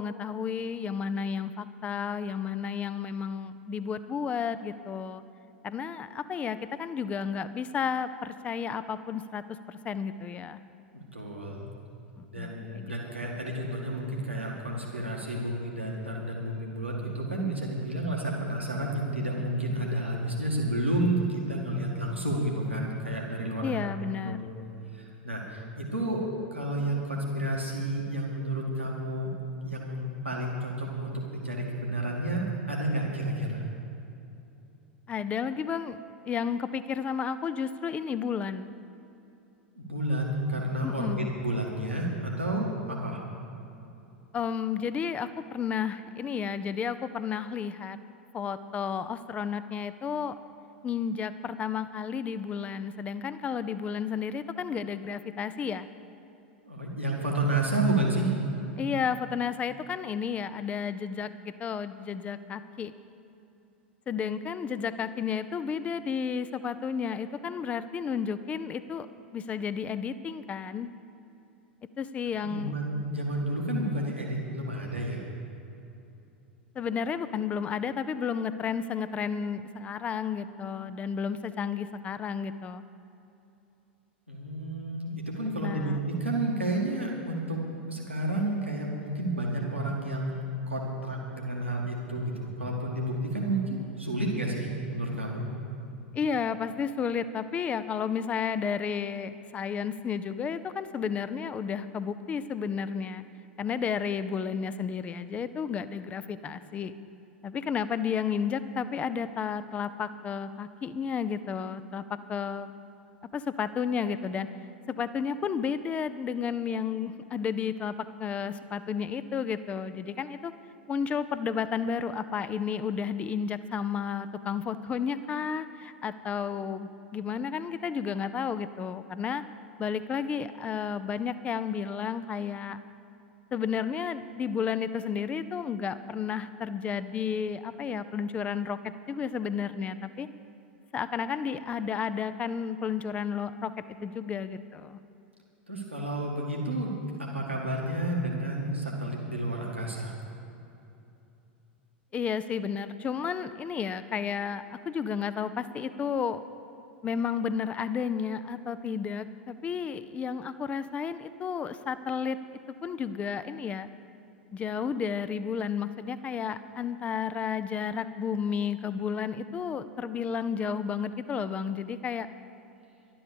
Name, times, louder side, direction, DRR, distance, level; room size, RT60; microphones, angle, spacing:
voice 1, 0.0-5.2 5.6-9.4 9.7-10.6 12.2-12.9 23.6-24.4 35.1-36.0 36.3-38.8 40.8-41.3 44.3-48.0 48.3-50.3 50.8-55.9 58.8-62.9 64.1-69.1 69.3-70.9 72.0-72.7 76.7-82.8 85.5-86.1 96.1-103.2 103.6-106.9 107.4-112.0 112.3-112.7 113.3-114.5 114.9-120.5 120.9-129.4 129.8-132.8 133.5-140.3 140.9-145.0 152.1-156.4 157.0-162.4 162.8-163.9 164.5-172.3, left 7 dB, 20° left, 13 dB, 0.5 m, -32 dB
voice 2, 10.9-11.7 12.3-23.8 24.2-24.5 24.9-26.2 26.5-29.3 29.6-33.6 39.8-43.2 56.7-58.4 72.4-75.2 84.3-95.4 145.7-150.1, right 1 dB, 85° right, -3 dB, 1.9 m, -31 dB
12.0 x 11.5 x 6.8 m, 2.9 s
figure-of-eight pair, 90°, 6 cm